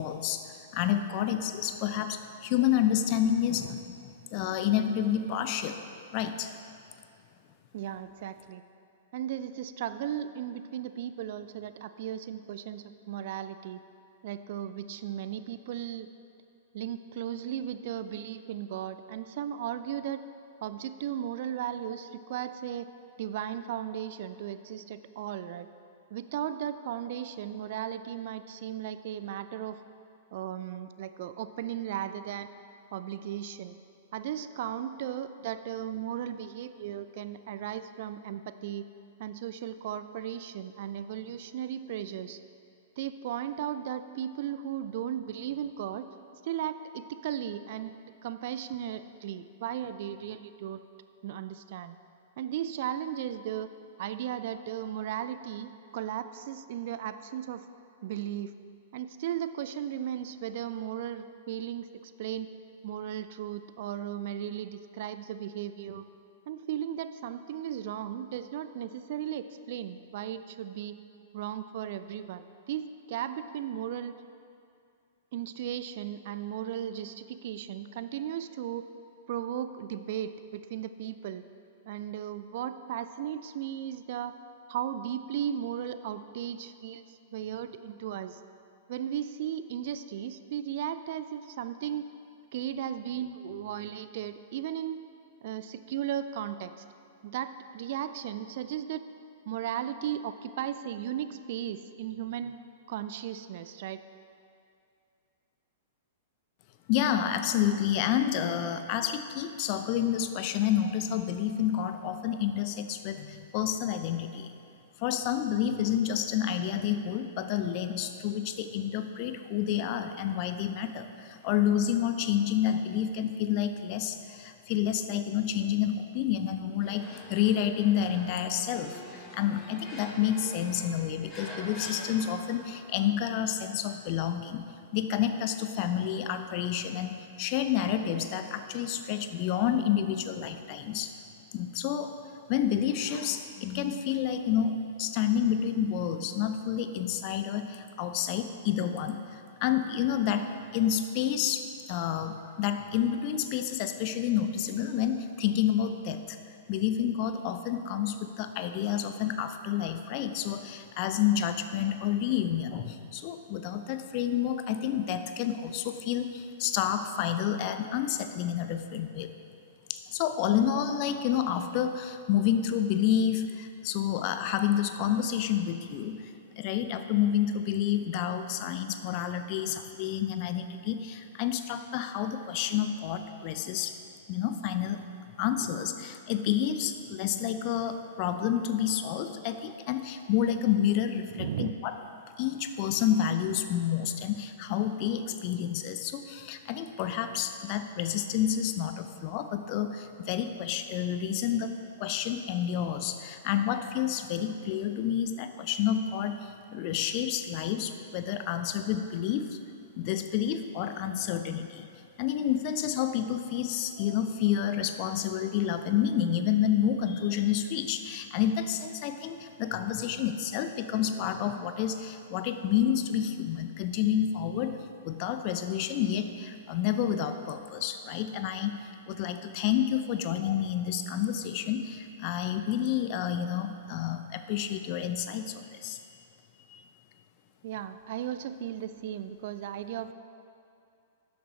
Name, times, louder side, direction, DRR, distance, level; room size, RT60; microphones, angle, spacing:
voice 1, 0.0-5.8 6.1-6.5 106.9-114.5 115.0-134.7 134.9-141.1 141.5-142.1 142.5-156.4 156.7-169.3 169.9-184.0 184.3-185.0 185.4-192.0 192.4-209.6 210.0-211.9 212.2-224.8 225.0-228.8 229.1-236.0 236.7-236.8, left 10 dB, 45° left, 9 dB, 0.6 m, -29 dB
voice 2, 7.7-8.6 9.1-13.8 14.2-16.1 16.7-20.2 20.6-22.9 23.2-25.7 26.1-29.8 30.3-32.5 32.9-33.8 34.1-38.9 39.2-42.4 43.0-46.1 46.4-50.9 51.2-52.0 52.4-53.7 54.0-57.6 58.0-58.5 58.9-62.5 62.8-66.0 66.5-71.0 71.3-74.1 75.3-78.9 79.3-81.4 81.9-84.4 84.7-88.4 88.9-92.1 92.5-95.0 95.4-96.8 97.2-99.0 99.5-102.6 102.9-104.0 191.3-191.7 237.6-240.1, right 10 dB, 55° right, 12 dB, 0.4 m, -36 dB
sound 1, 126.8-133.0, left 1 dB, 20° left, 1.6 m, -45 dB
12.5 x 9.3 x 3.2 m, 2.5 s
figure-of-eight pair, 105°, 0 cm